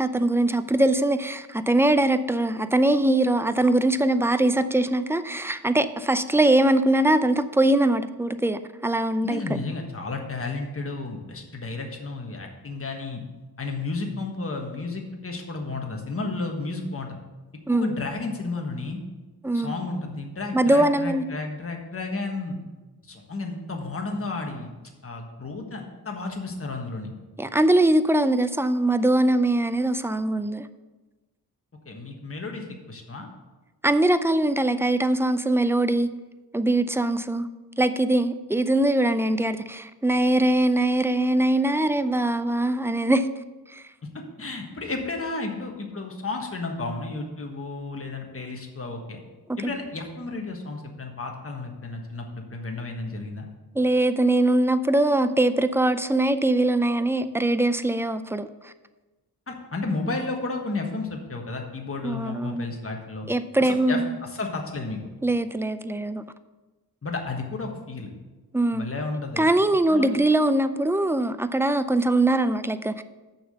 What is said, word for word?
అతని గురించి. అప్పుడు తెలిసింది అతనే డైరెక్టర్, అతనే హీరో. అతని గురించి కొంచెం బాగా రీసెర్చ్ చేసినాక అంటే ఫస్ట్‌లో ఏమనుకున్నానో అదంతా పోయిందనమాట పూర్తిగా. అలా ఉంటాయి లేదండి. కొన్ని. నిజంగా చాలా టాలెంటెడు, బెస్ట్ డైరెక్షను, యాక్టింగ్ గాని, ఆయన మ్యూజిక్ కంప మ్యూజిక్ టేస్ట్ కూడా బావుంటది. ఆ సినిమాల్లో మ్యూజిక్ బావుంటది. ఎక్కువగా హ్మ్. 'డ్రాగన్' సినిమాలోని హ్మ్. సాంగ్ ఉంటది. Drag drag drag 'మధువనమేం' drag drag dragon song ఎంత బావుంటుందో ఆడి ఆ గ్రోత్ ఎంత బా చూపిస్తారో అందులోని. యాహ్! అందులో ఇది కూడా ఉంది కదా సాంగ్ 'మధువనమే' అనేది ఒక సాంగ్ ఉంది. ఓకే. మీకు మెలోడీస్ ఎక్కువ ఇష్టమా? అన్ని రకాలు వింటా. Like item songs, melody, beat songs. Like ఇది, ఇది ఉంది చూడండి ఎన్టీఆర్‌ది 'నైరే నైరే నైనారే బావా' అనేది. ఇప్పుడు ఎప్పుడైనా ఇప్పుడు ఇప్పుడు సాంగ్స్ వినడం కామన్. యూట్యూబు లేదంటే ప్లే లిస్ట్ అవి ఓకే. ఓకే. ఎప్పుడైనా ఎఫ్ఎం రేడియో సాంగ్స్ ఎప్పుడైనా పాత కాలంలో ఎప్పుడైనా చిన్నప్పుడు ఎప్పుడైనా వినడం ఏదైనా జరిగిందా? లేదు. నేనున్నప్పుడు టేప్ రికార్డ్స్ ఉన్నాయి, టీవీలున్నాయి గానీ రేడియోస్ లేవు అప్పుడు. అన్ అంటే మొబైల్‌లో కూడా కొన్ని ఎఫ్ఎమ్స్ వచ్చేవి కదా! కీబోర్డ్ ఆ! మొ మొబైల్స్‌లో ఆటిల్లో. అసలు ఎప్పుడేం ఎఫ్ అస్సలు టచ్ లేదు మీకు. లేదు. లేదు. లేదు. బట్ అది కూడా ఒక ఫీల్. హ్మ్. భలే ఉంటది. కానీ నేను అప్పట్లో డిగ్రీలో ఉన్నప్పుడు అక్కడ కొంచెం ఉన్నారనమాట. లైక్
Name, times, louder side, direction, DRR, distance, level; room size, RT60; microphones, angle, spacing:
voice 1, 0.0-9.6 17.7-18.0 19.4-19.8 20.5-21.3 27.4-30.7 33.8-36.1 36.5-37.5 37.8-43.3 43.7-43.8 49.5-49.6 53.8-58.7 62.0-62.7 63.3-64.1 65.2-66.2 68.5-68.9 69.4-73.0, right 1 dB, 5° right, 12 dB, 0.4 m, -22 dB
voice 2, 9.2-13.2 13.6-17.2 17.7-19.0 19.5-22.6 23.1-24.7 25.0-27.1 31.9-33.3 44.4-49.2 49.6-53.5 59.5-63.3 63.6-65.0 67.0-68.1 68.7-69.5 69.9-70.2, left 3 dB, 35° left, 2 dB, 1.4 m, -32 dB
6.8 x 5.8 x 6.7 m, 1.2 s
wide cardioid pair, 70°, 40 cm